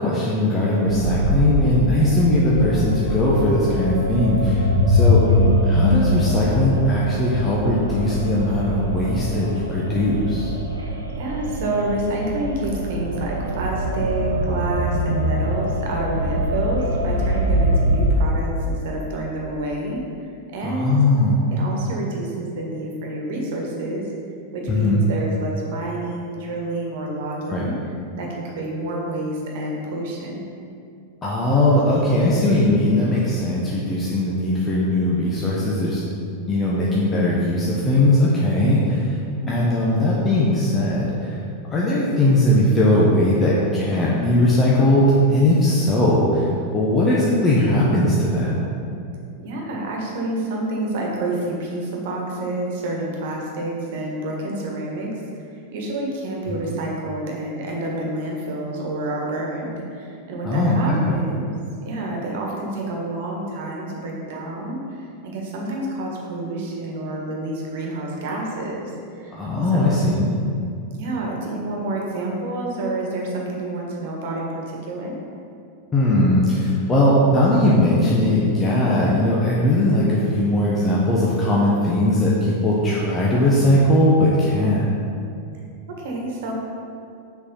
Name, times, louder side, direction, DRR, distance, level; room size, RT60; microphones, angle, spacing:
voice 1, 0.0-5.2 5.6-10.5 20.6-21.4 24.7-25.0 27.5-27.7 31.2-36.0 36.5-39.1 39.5-41.4 41.7-46.5 46.7-48.6 60.4-61.2 69.3-70.3 75.9-84.9, left 1 dB, 20° left, -6 dB, 1.1 m, -19 dB
sound 1, 0.9-18.1, left 1 dB, 85° right, 0.8 m, -23 dB
voice 2, 11.2-21.0 21.5-24.1 24.5-27.8 28.2-30.5 39.4-39.7 49.4-55.2 55.7-61.5 61.8-69.3 69.7-69.9 70.9-75.2 85.9-86.5, right 2 dB, 50° right, -1 dB, 1.6 m, -28 dB
6.7 x 4.7 x 5.4 m, 2.5 s
figure-of-eight pair, 90°, 0 cm